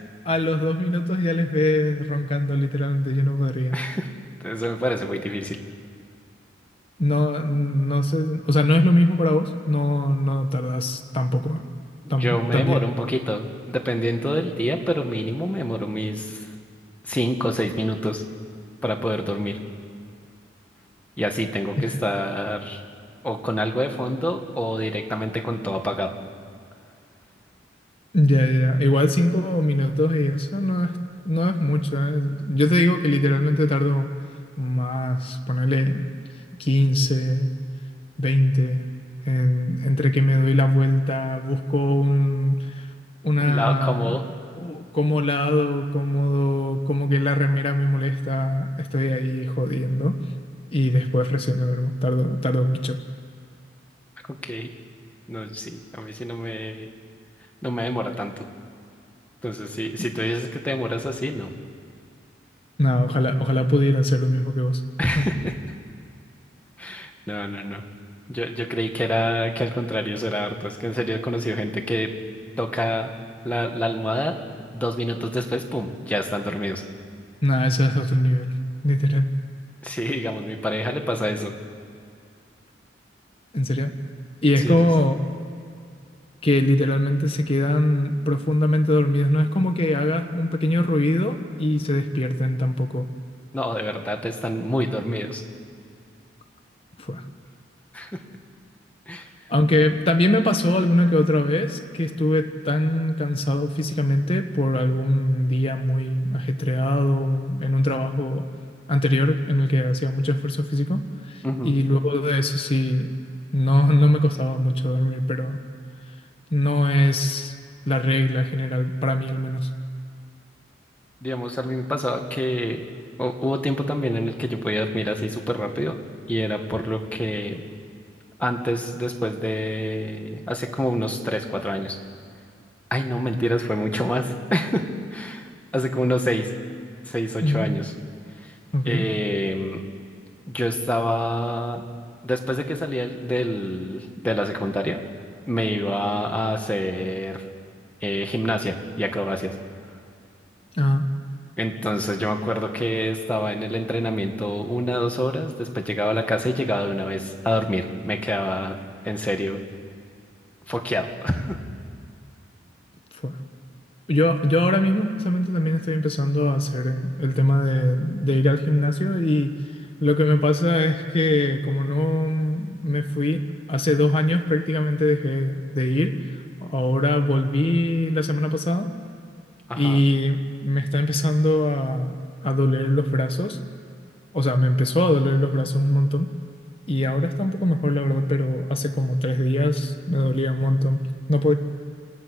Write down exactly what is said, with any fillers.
A los dos minutos ya les ves roncando, literalmente, yo no podría. Eso me parece muy difícil. No, no sé, o sea, no es lo mismo para vos, no, no tardas tampoco, Yo tam- me demoro un también. poquito, dependiendo del día, pero mínimo me demoro mis cinco o seis minutos para poder dormir. Y así tengo que estar o con algo de fondo o directamente con todo apagado. Ya, ya, ya. Igual cinco minutos y eso no es, no es mucho, ¿eh? Yo te digo que literalmente tardo más, ponerle quince veinte en- entre que me doy la vuelta, busco un, Un lado una, cómodo. como lado cómodo, como que la remera me molesta, estoy ahí jodiendo y después recién me duermo, tardo, tardo mucho. Ok. No, sí, a mí sí no me, no me demora tanto. Entonces, si, si tú dices que te demoras así, no. No, ojalá, ojalá pudiera hacer lo mismo que vos. No, no, no. Yo, yo creí que era que al contrario eso era harto. Es que en serio he conocido gente que toca la, la almohada, dos minutos después, ¡pum! Ya están dormidos. Nada, eso es otro nivel, literal. Sí, digamos, mi pareja le pasa eso. ¿En serio? Y es Sí, sí. como que literalmente se quedan profundamente dormidos. No es como que hagas un pequeño ruido y se despierten tampoco. No, de verdad están muy dormidos. Fue. Aunque también me pasó alguna que otra vez que estuve tan cansado físicamente por algún día muy ajetreado en un trabajo anterior en el que hacía mucho esfuerzo físico. Ujú. Y luego de eso sí, no, no me costaba mucho dormir, pero no es la regla general, para mí al menos. Digamos, a mí me pasaba que hu- hubo tiempo también en el que yo podía dormir así súper rápido y era por lo que antes, después de, hace como unos tres cuatro años. Ay, no, mentiras, fue mucho más. Hace como unos seis seis ocho Ujú. años. Ok. Eh, yo estaba, después de que salía del- de la secundaria, me iba a hacer eh, gimnasia y acrobacias. Ah, Entonces yo me acuerdo que estaba en el entrenamiento una o dos horas, después llegaba a la casa y llegaba de una vez a dormir. Me quedaba en serio foqueado. fue. Yo, yo ahora mismo justamente también estoy empezando a hacer el tema de, de ir al gimnasio y lo que me pasa es que como no me fui, hace dos años prácticamente dejé de ir, ahora volví la semana pasada Ajá. y me está empezando a, a doler los brazos, o sea, me empezó a doler los brazos un montón y ahora está un poco mejor la verdad, pero hace como tres días me dolía un montón. No puedo,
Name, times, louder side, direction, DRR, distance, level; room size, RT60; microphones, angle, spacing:
voice 1, 0.2-3.8 7.0-11.7 12.1-12.8 21.8-22.0 28.1-31.0 31.2-34.1 34.6-36.0 36.6-37.5 38.2-38.9 39.2-42.9 43.2-44.1 44.6-50.2 50.7-53.0 62.8-64.8 65.1-65.3 77.4-78.5 78.8-79.3 83.5-83.9 84.4-85.2 86.4-93.1 97.0-97.2 99.5-108.4 108.9-113.1 113.5-115.6 116.5-117.5 117.9-119.7 137.4-137.7 138.7-139.1 150.7-151.1 163.1-163.4 164.1-173.4 173.7-178.9 179.8-183.6 184.3-186.3 186.9-191.5, left 1 dB, 30° left, 7 dB, 1.3 m, -22 dB
voice 2, 3.7-4.1 4.4-5.6 12.0-16.5 17.0-18.2 18.8-19.6 21.2-22.8 23.2-26.1 43.4-44.2 54.4-54.7 55.3-56.9 57.6-58.3 59.4-61.5 65.0-65.5 66.8-67.8 68.3-72.1 72.6-73.1 73.4-74.4 74.7-76.8 79.8-81.5 84.6-84.9 93.5-95.4 97.9-98.2 99.1-99.3 111.4-111.8 121.2-122.8 123.2-126.0 126.3-127.6 128.4-132.0 132.9-134.8 135.1-136.5 137.0-137.9 138.4-138.5 138.8-139.8 140.5-141.8 142.2-145.0 145.5-147.4 148.0-149.5 151.6-158.7 159.0-159.6 160.7-161.6 179.7-180.0, equal, 10° left, 3 dB, 1.7 m, -26 dB
28.0 x 17.5 x 6.4 m, 2.4 s
head